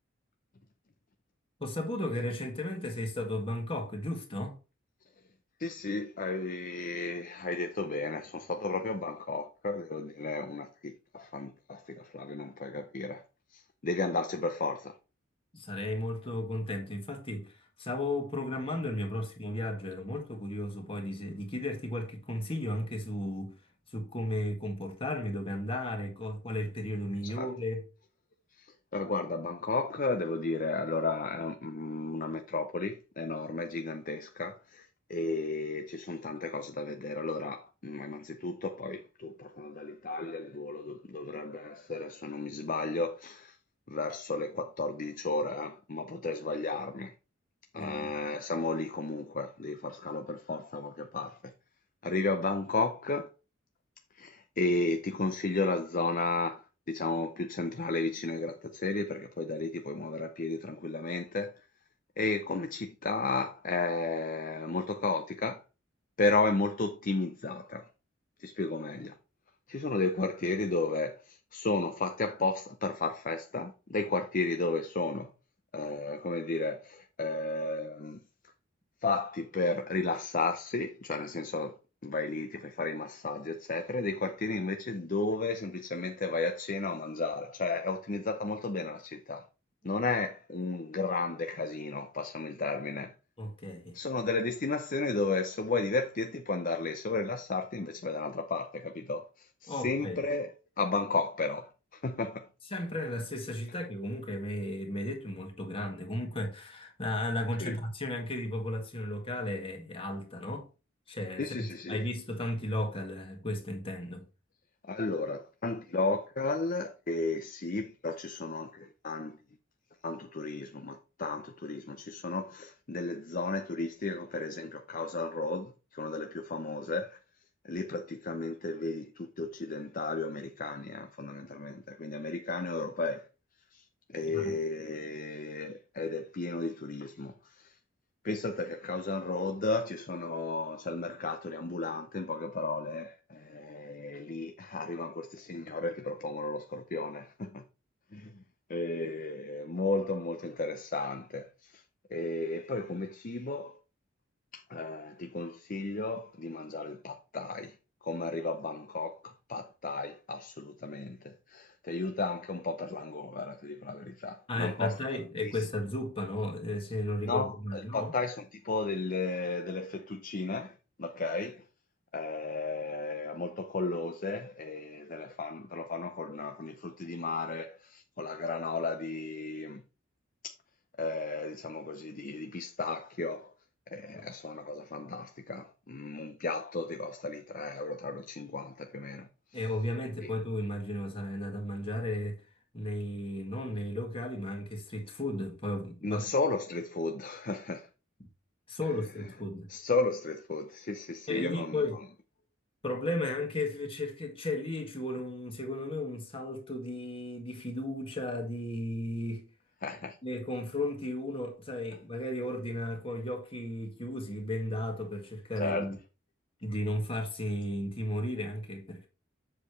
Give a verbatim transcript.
Ho saputo che recentemente sei stato a Bangkok, giusto? Sì, sì, hai, hai detto bene, sono stato proprio a Bangkok, devo dire, è una città fantastica, Flavio, non puoi capire. Devi andarci per forza. Sarei molto contento. Infatti, stavo programmando il mio prossimo viaggio, ero molto curioso poi di, se- di chiederti qualche consiglio anche su, su come comportarmi, dove andare, co- qual è il periodo Certo. migliore. Eh, Guarda, Bangkok, devo dire, allora è un- una metropoli enorme, gigantesca e ci sono tante cose da vedere. Allora, mm, innanzitutto, poi tu partendo dall'Italia, il volo dov- dovrebbe essere, se non mi sbaglio, verso le quattordici ore, eh, ma potrei sbagliarmi. Eh, Eh, siamo lì comunque, devi far scalo per forza da qualche parte. Arrivi a Bangkok e ti consiglio la zona, diciamo, più centrale vicino ai grattacieli, perché poi da lì ti puoi muovere a piedi tranquillamente. E come città è molto caotica, però è molto ottimizzata. Ti spiego meglio. Ci sono dei quartieri dove sono fatti apposta per far festa, dei quartieri dove sono, eh, come dire, ehm, fatti per rilassarsi, cioè nel senso vai lì, ti fai fare i massaggi, eccetera, e dei quartieri invece dove semplicemente vai a cena o a mangiare, cioè è ottimizzata molto bene la città. Non è un grande casino, passami il termine. ok. Sono delle destinazioni dove se vuoi divertirti puoi andare lì, se vuoi rilassarti invece vai da un'altra parte, capito? Ok. Sempre a Bangkok però. Sempre nella stessa città che comunque mi mi hai detto è molto grande. Comunque la, la Sì, concentrazione anche di popolazione locale è, è alta, no? Cioè, sì, sì, sì, se- hai sì. visto tanti local, eh, questo intendo. Allora, tanti local e sì, però ci sono anche tanti, tanto turismo, ma tanto turismo. Ci sono delle zone turistiche, come per esempio Causal Road, che è una delle più famose. Lì praticamente vedi tutti occidentali o americani, eh, fondamentalmente, quindi americani o europei. Ah, E- Ed è pieno di turismo. Pensate che a Causal Road ci sono, c'è il mercato di ambulante, in poche parole, e lì arrivano questi signori e ti propongono lo scorpione. E molto molto interessante. E poi come cibo eh, ti consiglio di mangiare il pad thai. Come arriva a Bangkok, pad thai assolutamente. Ti aiuta anche un po' per l'hangover, ti dico la verità. ah, il Non pad costa thai è questa tantissimo. zuppa, no? Eh, se non ricordo No, male, il pad no? thai sono tipo delle, delle fettuccine, ok? Eh, molto collose e te, le fan- te lo fanno con, con i frutti di mare, con la granola di, eh, diciamo così, di, di pistacchio. Eh, sono una cosa fantastica. Mm, Un piatto ti costa lì tre euro, tre euro e cinquanta più o meno. E ovviamente poi E- tu immagino sarai andato a mangiare nei, non nei locali, ma anche street food. Poi, Non vabbè, solo street food. solo street food. Solo street food, sì, sì, sì, E io lì non, poi il non- problema è anche cerche, cioè lì ci vuole un, secondo me un salto di, di fiducia di, nei confronti uno, sai, magari ordina con gli occhi chiusi, bendato per cercare Certo. di, di non farsi intimorire anche per,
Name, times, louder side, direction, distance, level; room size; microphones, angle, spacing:
voice 1, 1.6-4.6 15.5-23.5 23.9-27.8 47.8-48.1 93.4-94.0 99.7-100.2 102.7-110.7 111.1-114.3 134.3-134.5 164.5-168.1 189.5-192.4 192.7-196.2 198.7-199.7 201.3-202.0 202.8-209.5 210.2-216.0 216.6-219.1, left 1 dB, 30° left, 1.9 m, -34 dB
voice 2, 5.6-13.2 13.5-14.9 27.2-27.5 28.6-43.6 43.9-47.1 47.7-51.5 52.0-53.3 54.1-61.5 62.2-65.6 66.2-67.9 68.4-69.2 69.7-75.3 75.7-78.2 79.0-81.8 82.0-89.5 89.8-93.1 93.9-100.5 100.8-102.5 107.6-107.8 111.4-112.0 114.8-119.4 120.0-127.2 127.6-133.3 133.7-133.8 134.1-137.8 138.2-147.6 148.1-148.4 148.7-151.8 152.1-153.8 154.5-157.8 158.0-165.0 165.4-165.5 167.3-171.6 172.1-179.8 181.0-183.5 183.9-189.3 190.2-190.3 196.0-197.9 199.7-201.8 209.8-210.2 215.6-215.9, left 3 dB, 45° left, 0.7 m, -33 dB
7.7 x 6.6 x 3.2 m
head